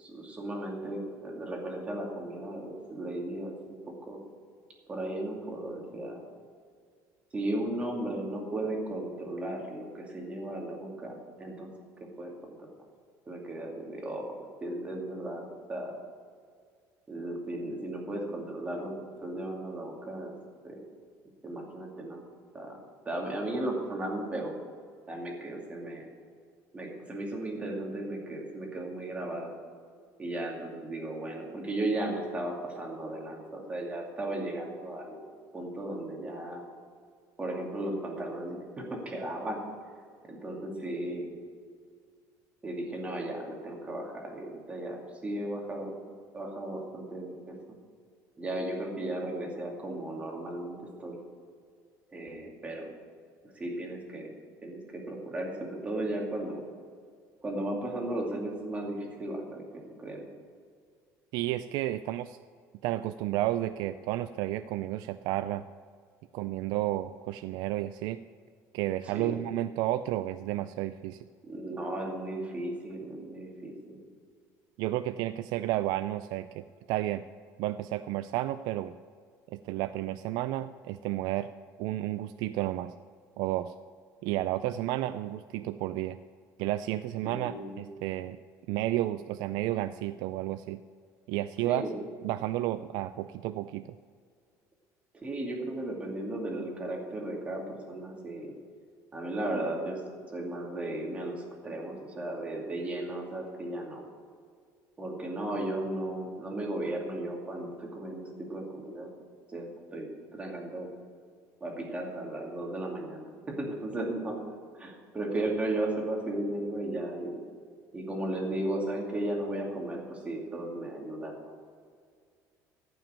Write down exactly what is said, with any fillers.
su- sumamente de referente a la comida, es leí hace un poco por ahí en un foro, decía, si un hombre no puede controlar lo que se lleva a la boca, entonces, ¿qué puede controlar? Yo me quedé así de, oh, sí, es, es verdad, o sea, eh, si, si no puedes controlar lo que te estás llevando a la boca, este, imagínate, ¿no? O sea, o sea, a mí, a mí en lo personal me pegó, o sea, me, que, se me, me, se me hizo muy interesante y me, que, se me quedó muy grabado. Y ya entonces digo, bueno, porque yo ya me estaba pasando de lanza, o sea, ya estaba llegando al punto donde ya, por ejemplo, los pantalones no me quedaban. Entonces sí, sí dije, no, ya me tengo que bajar. Y ahorita ya, pues, sí he bajado, he bajado bastante de peso. Ya yo creo que ya regresé a como normalmente estoy. Eh, pero pues, sí tienes que, tienes que procurar y sobre todo ya cuando, cuando van pasando los años es más difícil bajar de peso, créeme. Sí, es que estamos tan acostumbrados de que toda nuestra vida comiendo chatarra y comiendo cochinero y así, que dejarlo de un Sí, momento a otro es demasiado difícil. no, es muy difícil, es muy difícil. Yo creo que tiene que ser gradual, ¿no? O sea, que está bien, voy a empezar a comer sano, pero este, la primera semana este, me voy a dar un, un gustito nomás, o dos. Y a la otra semana un gustito por día. Y a la siguiente semana, Mm, este, medio gusto, o sea, medio gansito o algo así. Y así vas sí, bajándolo a poquito a poquito. sí, yo creo que dependiendo del carácter de cada persona, sí. A mí la verdad yo soy más de irme a los extremos, o sea, de, de lleno, o sea, es que ya no. Porque no, yo no, no me gobierno yo cuando estoy comiendo ese tipo de comida. O sea, estoy tragando papitas a las dos de la mañana. Entonces, no, prefiero yo hacerlo así de lleno y ya. Y, y como les digo, saben que ya no voy a comer, pues sí, todos me ayudan.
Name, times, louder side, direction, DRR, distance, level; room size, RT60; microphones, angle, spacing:
voice 1, 0.0-3.5 4.1-4.2 4.9-6.2 7.3-11.7 12.2-12.8 13.3-14.4 14.6-15.9 17.1-18.9 19.2-20.3 20.6-20.8 21.4-22.2 22.5-22.8 23.0-24.5 25.1-26.1 26.7-29.5 30.2-35.3 35.5-36.6 37.4-39.6 40.2-41.3 42.6-46.0 46.3-47.6 48.4-51.2 52.1-52.9 53.5-54.3 54.6-56.6 57.4-60.3 69.1-69.5 71.4-74.0 87.2-87.8 91.6-92.0 95.2-98.5 99.1-100.0 100.3-104.0 105.0-109.1 109.5-110.0 110.3-110.9 111.6-114.4 114.7-117.4 117.9-121.6, right 1 dB, 20° right, -1 dB, 2.4 m, -35 dB
voice 2, 61.3-62.4 62.8-65.6 66.3-68.2 68.7-71.3 74.8-77.3 77.6-78.9 79.5-81.5 81.8-82.9 83.4-83.7 84.2-86.2 86.6-88.4 88.7-90.8 91.3-91.8 92.2-93.8, right 14 dB, 75° right, 11 dB, 0.4 m, -32 dB
14.5 x 5.9 x 8.8 m, 2.1 s
cardioid pair, 150°, 7 cm